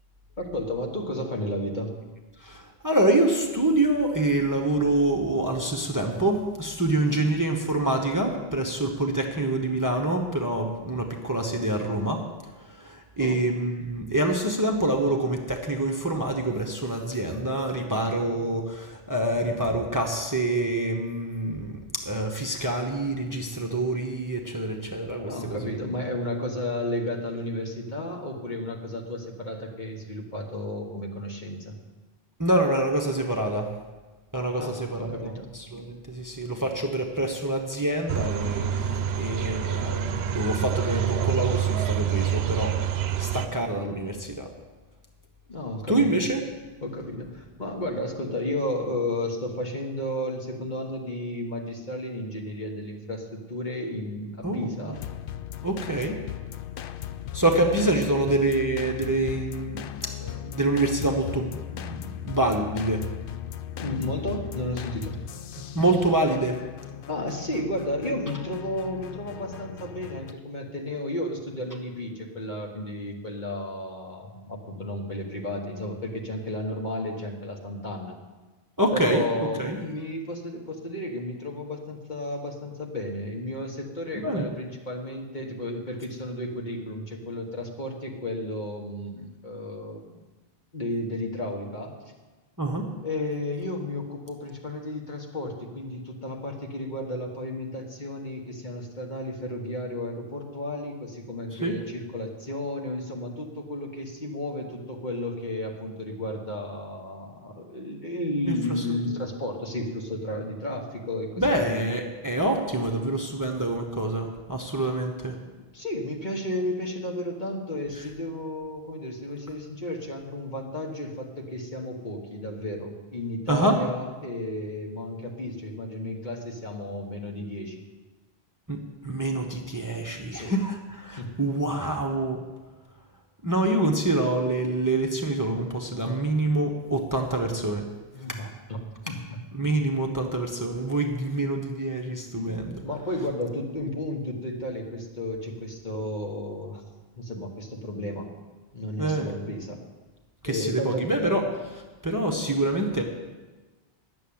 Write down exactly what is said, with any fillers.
Ascolta, ma tu cosa fai nella vita? Allora, io studio e lavoro allo stesso tempo. Studio ingegneria informatica presso il Politecnico di Milano, però una piccola sede a Roma. E, e allo stesso tempo lavoro come tecnico informatico presso un'azienda, riparo, eh, riparo casse mh, eh, fiscali, registratori, eccetera, eccetera, Ah, queste ho cose capito, qui. ma è una cosa legata all'università oppure è una cosa tua separata che hai sviluppato come conoscenza? No, no, no, è una cosa separata. È una cosa Ah, ho separata, capito. assolutamente sì, sì. Lo faccio per, presso un'azienda e, e niente. Dove ho fatto prima un po' con lavoro, sono stato preso, però staccato dall'università. No, ho Tu capito, invece? ho capito. Ma guarda, ascolta, io eh, sto facendo il secondo anno di magistrale in ingegneria delle infrastrutture in- a Oh, Pisa. ok. So che a Pisa ci sono delle, delle, delle università molto valide. Molto? Non ho sentito. Molto valide. Ah sì, guarda, io mi trovo, mi trovo abbastanza bene anche come Ateneo. Io studio all'U N I P, cioè quella, quindi quella appunto non quelle private, insomma, perché c'è anche la normale, c'è anche la Sant'Anna. Ok, ok. Però mi posso, posso dire che mi trovo abbastanza, abbastanza bene. Il mio settore è quello Bene. principalmente, tipo, perché ci sono due curriculum, c'è quello trasporti e quello mh, eh, de- dell'idraulica. Ah, Eh, io mi occupo principalmente di trasporti, quindi tutta la parte che riguarda la pavimentazione, che siano stradali, ferroviarie o aeroportuali, così come anche sì. circolazione, o insomma tutto quello che si muove, tutto quello che appunto riguarda il, il Infrastrutture. trasporto, sì, il flusso tra- di traffico e così via. Beh, è ottimo, è davvero stupenda come cosa, assolutamente. Sì, mi piace, mi piace davvero tanto e se devo, come dire, se devo essere sincero, c'è anche un vantaggio il fatto che siamo pochi, davvero, in Italia, Ah, e, ma anche a Pisa, cioè, immagino in classe siamo meno di dieci. m- meno di dieci. Sì. Wow. No, io considero le, le lezioni sono composte da minimo ottanta persone. Minimo ottanta persone. Voi di meno di dieci, stupendo. Ma poi guarda, tutto in, pu- in tutta Italia questo- c'è questo, insomma, questo problema, non è solo a Eh, Pisa. che E siete pochi. Beh, tanto, però, però sicuramente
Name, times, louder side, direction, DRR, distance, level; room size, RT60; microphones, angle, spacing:
voice 1, 0.4-1.9 7.1-7.2 13.2-13.4 15.0-15.1 25.2-31.8 34.6-35.5 45.5-46.1 46.8-55.0 58.2-58.3 63.8-65.2 67.1-78.2 78.9-90.2 90.7-91.9 93.0-111.8 115.5-127.8 130.3-130.5 131.2-131.3 138.1-138.8 139.0-139.2 142.3-146.8 147.2-148.3 148.7-149.8 150.4-151.5, left 1 dB, 45° left, 1 dB, 1.6 m, -33 dB
voice 2, 2.4-12.2 12.6-21.8 22.0-25.7 32.4-33.7 34.3-44.5 45.9-46.4 54.4-54.9 55.6-56.1 57.3-63.0 65.7-66.5 78.8-79.2 79.6-79.8 84.2-84.5 92.6-92.8 101.5-101.8 108.5-109.2 111.4-115.4 118.0-118.1 123.5-123.8 128.7-132.4 133.4-137.8 139.5-142.8 149.0-149.3 150.4-153.0, right 2 dB, 20° right, 2 dB, 1.0 m, -26 dB
sound 1, 38.1-43.5, right 9 dB, 80° right, 0.9 m, -27 dB
sound 2, 54.9-70.3, left 11 dB, 65° left, 0.7 m, -38 dB
11.0 x 6.9 x 8.7 m, 1.2 s
omnidirectional pair, 1.1 m